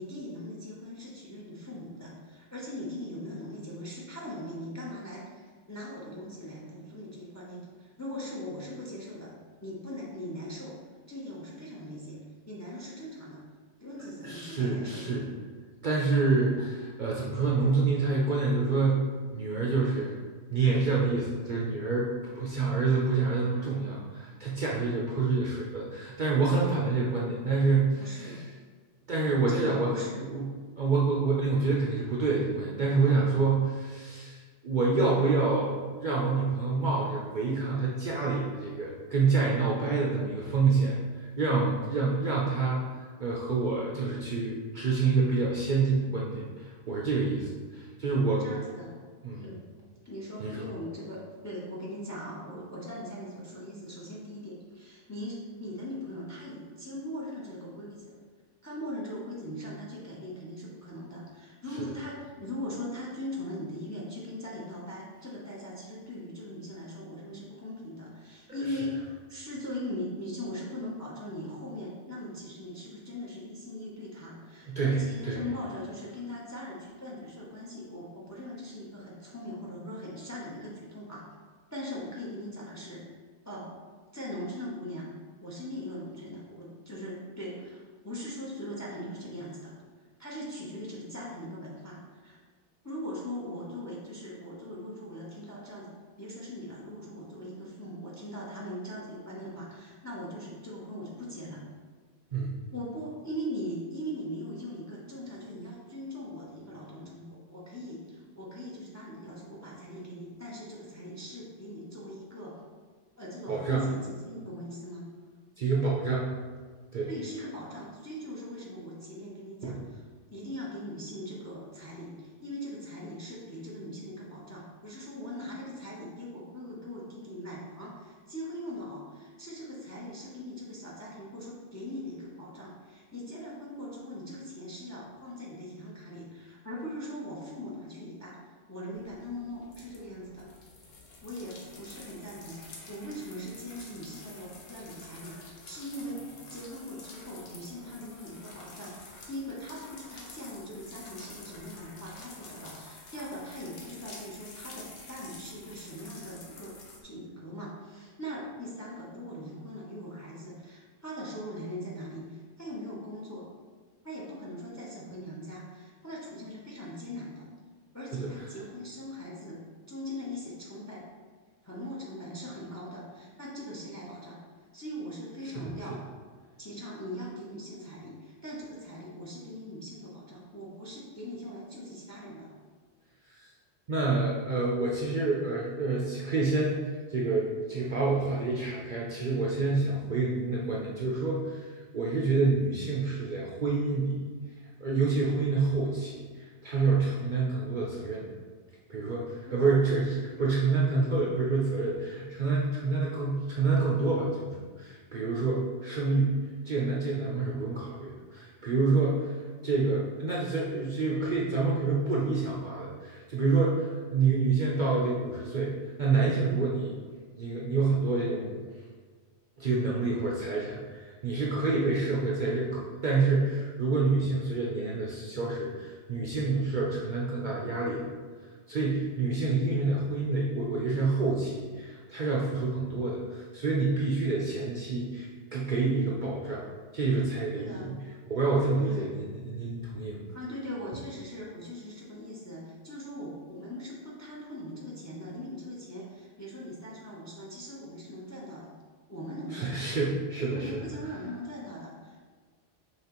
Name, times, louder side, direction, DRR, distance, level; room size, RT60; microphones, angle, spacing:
voice 1, 0.0-9.3 9.6-10.8 11.1-13.4 13.8-15.0 28.0-28.4 29.5-30.3 48.3-49.0 49.3-49.6 50.0-58.1 58.6-81.2 81.7-83.0 83.5-83.7 84.1-85.1 85.4-89.7 90.2-92.4 92.8-95.9 96.2-101.6 102.7-112.6 113.2-115.1 117.1-120.0 120.3-138.4 138.7-140.5 141.2-156.7 157.0-163.5 164.0-167.5 167.9-171.0 171.6-174.4 174.7-176.0 176.6-182.5 199.5-199.7 237.5-237.9 238.8-239.1 240.3-248.7 249.1-249.9 250.4-252.2, left 1 dB, 20° left, -4 dB, 0.5 m, -40 dB
voice 2, 14.2-15.3 15.8-20.2 20.5-22.1 22.4-28.4 29.1-30.0 30.3-30.4 30.8-48.4 49.2-49.5 50.4-50.7 61.8-61.9 74.7-75.4 102.3-102.5 113.5-113.9 115.6-116.3 116.9-117.1 119.6-119.8 168.1-168.3 183.4-183.5 183.9-194.2 194.8-198.3 198.9-206.3 206.6-209.3 209.6-215.7 216.0-217.0 217.4-218.6 219.6-228.1 228.7-236.6 236.9-237.9 238.3-240.2 249.5-250.8, right 3 dB, 50° right, -4 dB, 0.6 m, -28 dB
sound 1, 138.9-157.0, left 3 dB, 90° left, 1.2 m, -49 dB
5.8 x 3.1 x 2.9 m, 1.5 s
omnidirectional pair, 1.3 m